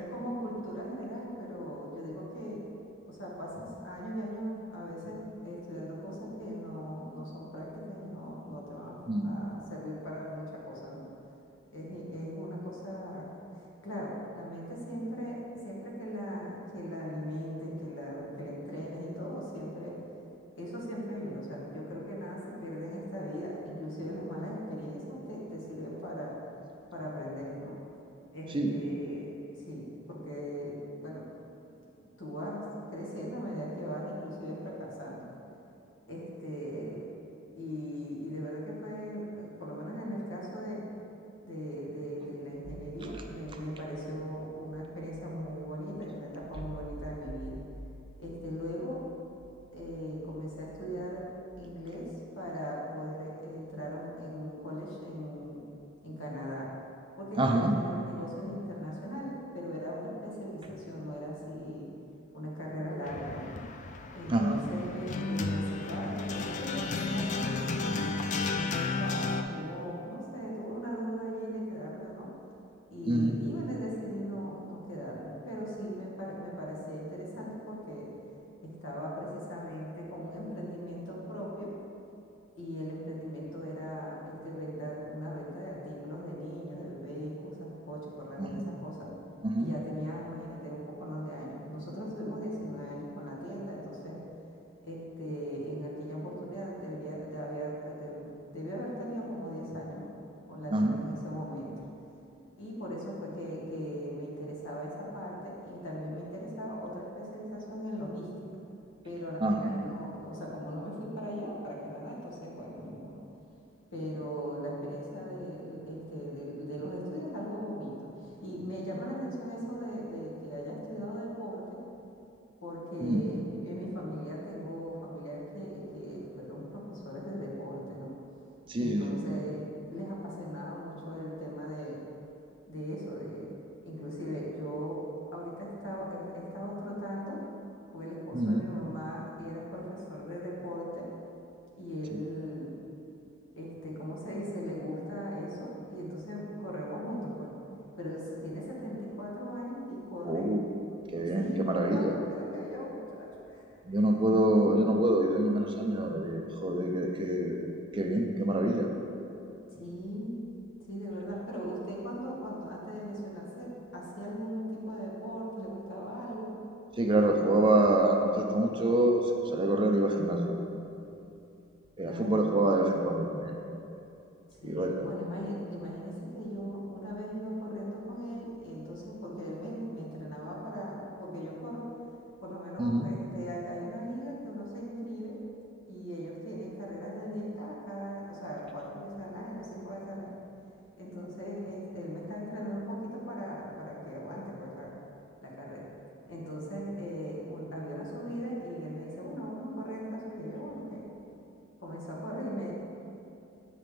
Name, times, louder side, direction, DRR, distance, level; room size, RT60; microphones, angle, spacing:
voice 1, 0.0-2.6 3.1-9.0 9.2-11.0 11.7-13.2 13.8-20.0 20.6-26.3 26.9-27.7 28.3-29.3 29.6-31.2 32.2-32.6 32.9-35.3 36.1-37.0 37.5-40.8 41.4-47.6 48.2-49.0 49.7-51.2 51.6-55.6 56.0-56.7 57.2-61.9 62.3-63.5 64.1-68.3 68.8-72.3 72.9-78.1 78.6-81.7 82.6-89.1 89.6-94.2 94.8-100.1 100.5-101.7 102.6-108.3 109.0-113.2 113.9-121.8 122.6-128.1 128.8-129.6 129.9-132.0 132.7-133.5 133.8-135.0 135.3-137.4 137.9-141.1 141.8-142.8 143.6-147.5 148.0-150.5 151.2-153.6 153.9-154.0 159.7-160.3 160.9-166.5 172.0-172.5 174.5-181.8 182.4-185.4 185.9-190.3 191.0-195.0 195.4-195.8 196.3-201.0 201.8-202.8, equal, 70° left, -4 dB, 1.6 m, -39 dB
voice 2, 57.4-57.8 64.3-64.6 73.1-73.4 88.4-88.6 89.4-89.7 100.7-101.0 109.4-109.7 123.0-123.2 128.7-129.2 138.3-138.7 150.2-150.6 151.1-152.1 153.9-157.6 157.9-158.9 167.0-169.2 169.5-170.6 172.0-173.6 174.6-175.1 182.8-183.1, right 1 dB, 25° right, 2 dB, 0.5 m, -26 dB
sound 1, 63.0-69.4, left 3 dB, 40° left, 0.3 m, -33 dB
8.3 x 5.9 x 3.3 m, 2.7 s
head